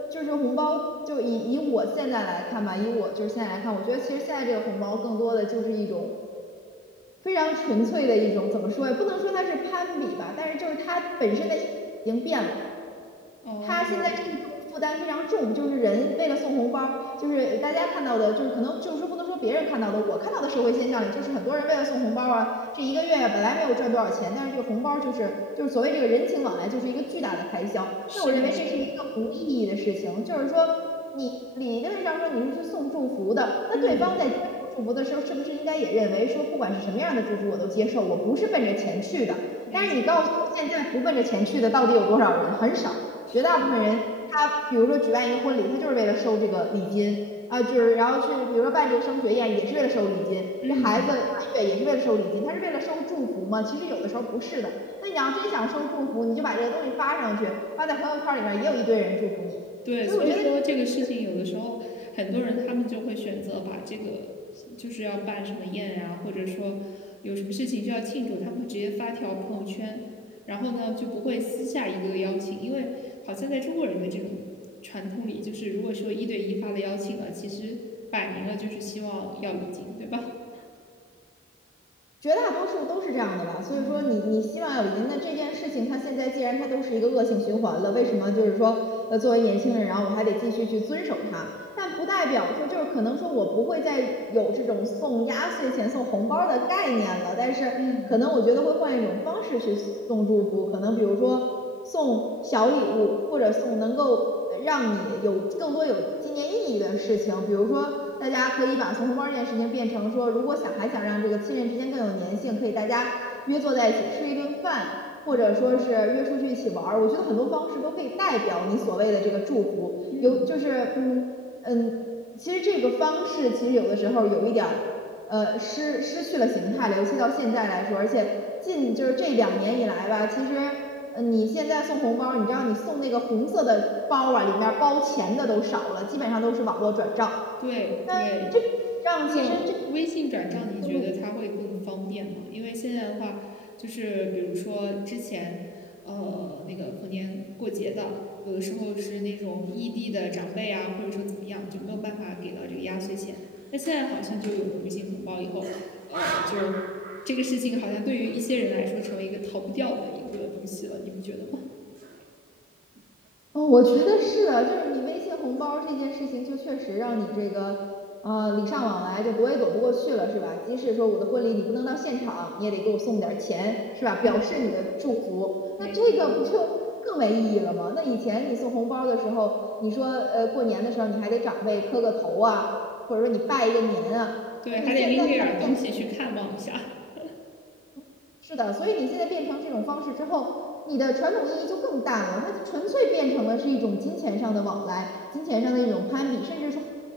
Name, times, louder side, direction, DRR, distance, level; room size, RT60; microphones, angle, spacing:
voice 1, 0.1-6.1 7.2-11.7 12.1-12.6 13.6-14.4 14.7-30.7 31.1-39.4 39.7-43.0 43.3-44.0 44.3-47.2 47.5-50.4 50.7-54.7 55.0-59.6 60.1-60.4 82.2-91.5 91.8-97.8 98.1-101.4 101.8-107.9 108.2-113.1 113.5-114.9 115.3-119.9 120.2-121.2 121.6-121.9 122.3-124.8 125.3-128.3 128.6-130.8 131.1-133.8 134.1-137.4 138.1-138.6 139.0-139.6 140.8-141.0 163.5-167.8 168.2-175.5 175.8-176.7 177.0-179.5 179.8-182.7 183.1-184.3 184.8-185.8 188.4-190.5 190.9-196.8, left 1 dB, 20° left, 1 dB, 2.3 m, -25 dB
voice 2, 13.4-14.1 28.1-28.9 33.7-34.1 39.7-39.9 43.3-43.8 50.6-51.0 59.9-64.3 64.7-70.0 70.5-74.5 74.8-77.8 78.1-80.6 83.7-84.1 97.8-98.1 115.3-116.0 120.1-120.4 137.6-138.6 139.3-148.2 148.4-153.4 153.7-156.7 157.3-161.6 174.2-174.6 175.8-176.3 184.6-187.3, left 1 dB, 40° left, 3 dB, 3.6 m, -30 dB
sound 1, 149.2-149.7 150.2-150.3 150.6-151.3 151.7-151.9 152.9-155.2 155.6-157.8 158.1-160.9 161.2-161.3 161.9-162.6 162.9-163.3 163.7-164.3 164.8-164.9 165.2-165.7, right 5 dB, 50° right, 2.7 m, -39 dB
28.0 x 22.0 x 9.4 m, 2.5 s
head